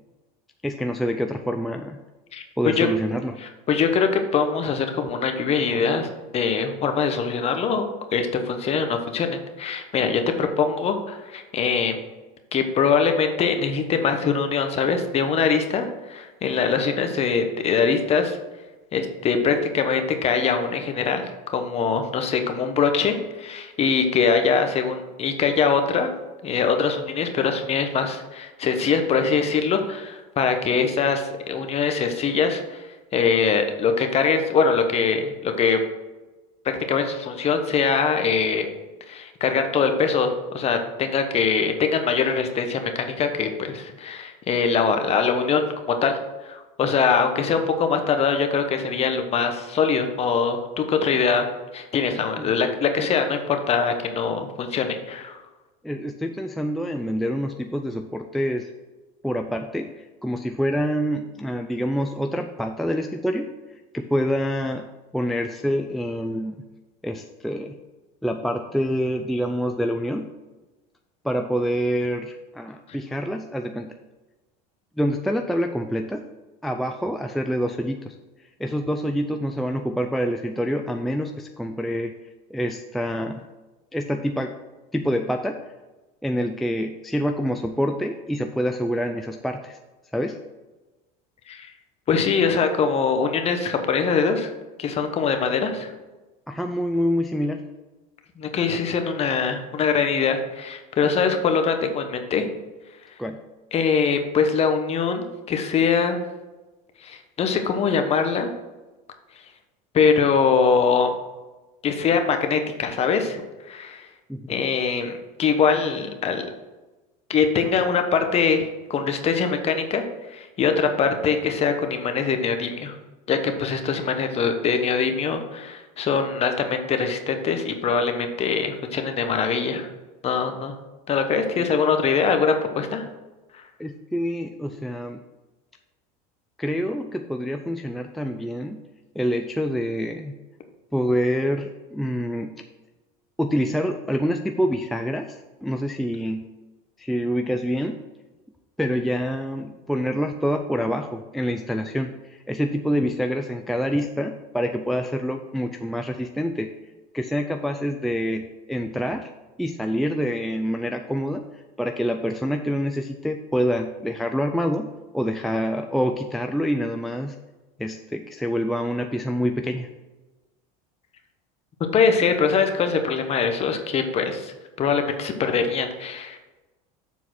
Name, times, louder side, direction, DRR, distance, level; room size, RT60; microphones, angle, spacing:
voice 1, 0.6-2.0 2.6-3.4 52.1-52.5 53.0-53.1 55.8-58.7 59.2-63.5 63.9-64.9 65.1-66.6 67.0-67.7 68.2-70.3 71.2-73.9 75.0-76.3 76.6-78.1 78.6-82.1 82.5-83.4 83.9-84.5 84.9-85.6 86.2-89.8 90.1-90.4 96.5-97.6 103.2-103.4 114.3-114.6 131.6-131.7 133.8-135.2 136.6-138.8 139.2-140.3 140.9-142.6 143.4-146.5 147.0-148.0 148.8-156.7 157.1-159.3 159.6-164.9 165.1-167.4 167.8-169.9, equal, ahead, 4 dB, 0.3 m, -26 dB
voice 2, 2.3-2.9 3.7-7.8 8.1-12.0 12.5-18.4 18.9-26.1 26.4-35.8 36.9-38.7 39.1-45.6 46.0-46.2 46.4-51.4 51.7-55.4 91.5-91.7 92.1-94.5 94.8-95.9 98.4-102.5 103.7-106.2 107.0-108.5 109.9-111.1 111.8-113.4 113.7-114.1 114.5-116.4 117.3-120.0 120.3-122.9 123.3-129.9 130.2-130.7 131.1-133.0 133.5-133.6 171.9-176.4, left 5 dB, 35° left, 6 dB, 1.0 m, -23 dB
7.2 x 4.1 x 6.0 m, 1.1 s
supercardioid pair, 125°, 19 cm